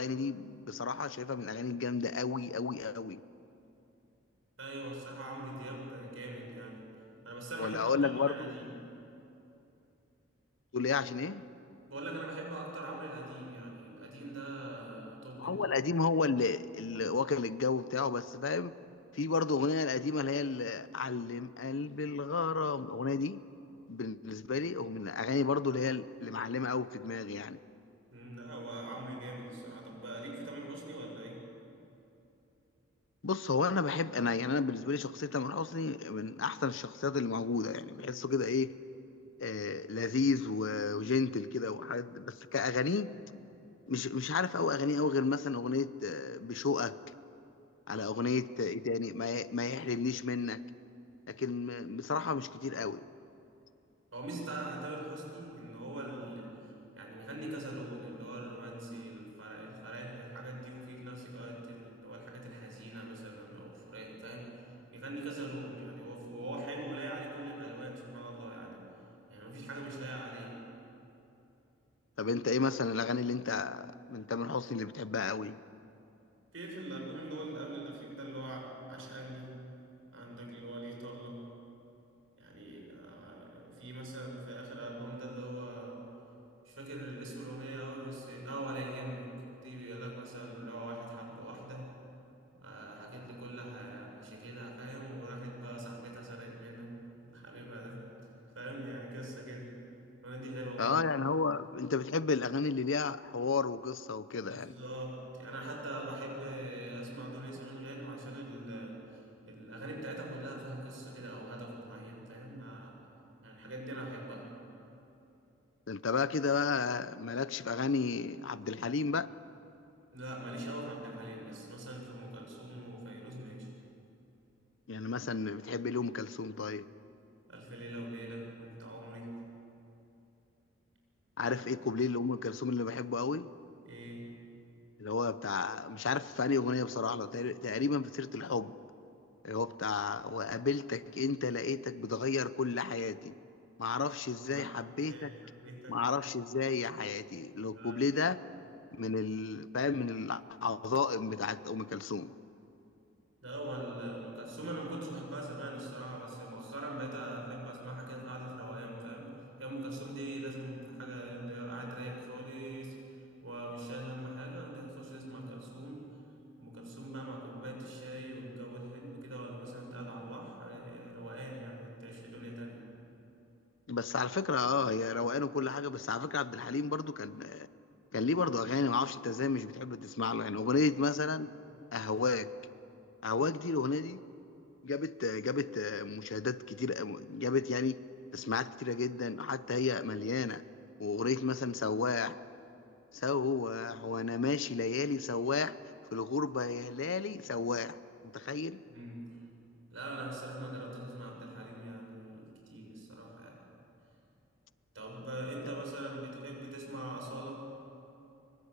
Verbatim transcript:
الاغاني دي بصراحه شايفها من الاغاني الجامده قوي قوي قوي. ايوه الصراحه عمرو دياب جامد يعني. انا بس انا ولا بحب اقول لك اكتر عمرو برضو القديم. تقول ايه عشان ايه؟ بقول لك انا بحب اكتر عمرو القديم، يعني القديم ده توب هو ال... القديم هو اللي, اللي واكل الجو بتاعه بس فاهم. في برضه اغنيه القديمه اللي هي اللي علم قلبي الغرام، الاغنيه دي بالنسبه لي هو من الاغاني برضه اللي هي اللي معلمه قوي في دماغي يعني. مم، لا هو عمرو جامد الصراحه. طب بقى ليك في تامر حسني ولا ايه؟ بص هو انا بحب انا يعني انا بالنسبه لي شخصيه تامر حسني من احسن الشخصيات اللي موجوده، يعني بحسه كده ايه، آه لذيذ و- وجنتل كده وحاجات، بس كاغانيه مش مش عارف قوي اغانيه قوي غير مثلا اغنيه آه، بشوقك، على اغنيه آه، ايه تاني، ما ما يحرمنيش منك، لكن م- بصراحه مش كتير قوي. هو ميزة تامر حسني إن هو ال... يعني بيغني كذا لون، اللي هو الرومانسي، الفر... الفرايحي، الحاجات دي، وفي نفس الوقت اللي هو الحاجات الحزينة مثلا أو الفراق، فاهم؟ بيغني كذا لون يعني. هو وهو حلو ولايق عليه كل الألوان، سبحان الله يعني. يعني مفيش حاجة مش لايقة عليه. طب انت ايه مثلا الاغاني اللي انت من تامر حسني اللي بتحبها قوي؟ في في الألبوم اللي هو اللي قبل الأخير ده اللي هو عشقني، عندك اللي هو ليه طلة يعني. آه، في مثلا في آخر ألبوم ده اللي هو مش فاكر اسم الأغنية أوي، بس اه ولا يهمك دي بيقول لك مثلا اللي هو واحد حب واحدة، آه، حكيت لي كل ح- مشاكلها، فاهم؟ وراحت بقى صاحبتها سرقت منها حبيبها ده، فاهم؟ يعني قصة كده. الأغنية دي حلوة اه برضه. يعني هو انت بتحب الاغاني اللي ليها حوار وقصه وكده يعني. بالظبط يعني. أنا حتى بحب أسمع أغنية سمير غانم عشان ال- الأغاني بتاعتها كلها فيها قصة كده أو هدف معين، فاهم؟ آه، يعني الحاجات دي أنا بحبها. ده انت بقى كده بقى مالكش في اغاني عبد الحليم بقى؟ لا ماليش قوي في عبد الحليم، بس مثلا في أم كلثوم وفيروز ماشي. يعني مثلا بتحب ليه ام كلثوم طيب؟ ألف ليلة وليلة وأنت عمري. عارف ايه كوبليه لام كلثوم اللي بحبه قوي؟ إيه؟ اللي هو بتاع مش عارف في انهي اغنيه بصراحه، لو تقري- تقريبا في سيره الحب، اللي هو بتاع وقابلتك انت لقيتك بتغير كل حياتي، ما اعرفش ازاي آه حبيتك، إيه ما حبيتك. اعرفش ازاي يا حياتي، لو الكوبليه آه. ده من ال- فاهم من العظائم بتاعت ام كلثوم. ده هو ال- أم كلثوم أنا ما كنتش بحبها زمان الصراحة، بس مؤخرا بقيت أحب أسمعها كده في قعدة روقان، فاهم؟ هي أم كلثوم دي لازم حاجة اللي هي قاعد رايق خالص ومش شايل هم حاجة، وتيجي تخش تسمع كلثوم. أم كلثوم بقى مع كوباية الشاي والجو الحلو كده، ولا مثلا أنت قاعد على البحر، إيه، روقان يعني، تعيش في دنيا تانية. بس على فكره اه هي روقان وكل حاجه، بس على فكره عبد الحليم برضو كان كان ليه برضو اغاني، ما اعرفش انت ازاي مش بتحب تسمع له، يعني اغنيه مثلا اهواك، اهواك دي الاغنيه دي جابت جابت مشاهدات كتير، جابت يعني تسميعات كتيره جدا، حتى هي مليانه. واغنيه مثلا سواح، سواح وانا ماشي ليالي سواح، في الغربه يا هلالي سواح، متخيل؟ مم. لا أنا الصراحة ما جربتش أسمع عبد الحليم يعني كتير الصراحة يعني. طب أنت مثلا بتحب تسمع أصالة؟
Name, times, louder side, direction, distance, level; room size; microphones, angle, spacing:
voice 1, 0.0-3.2 7.6-8.5 10.7-11.4 15.4-18.7 19.1-23.4 23.9-27.6 33.2-38.8 39.4-43.1 43.9-47.0 47.9-50.6 51.3-53.0 72.2-75.6 100.8-104.7 115.9-119.3 124.9-126.8 131.4-133.5 135.0-138.7 139.4-143.3 143.8-145.3 145.9-148.4 149.0-152.3 173.9-177.7 178.1-181.5 181.9-182.5 183.2-184.2 184.8-188.0 188.3-190.6 191.0-192.4 193.1-195.8 196.1-198.0 198.3-198.8, left 4 dB, 70° left, 0.7 m, -32 dB
voice 2, 4.6-7.0 7.2-8.7 11.9-15.7 28.1-31.4 48.0-48.2 54.1-64.6 64.9-68.9 69.3-70.6 76.5-79.7 80.1-81.5 82.4-86.1 86.7-89.3 89.6-91.9 92.6-98.1 98.5-99.8 100.2-101.0 104.5-113.0 113.4-114.5 120.1-123.7 127.5-129.3 131.5-131.6 133.8-134.3 144.4-144.6 145.1-146.0 147.7-148.0 153.4-163.0 163.4-166.1 166.6-172.9 198.9-199.4 199.9-203.6 204.9-207.7, right 1 dB, 80° right, 7.0 m, -43 dB
25.0 x 24.5 x 8.2 m
head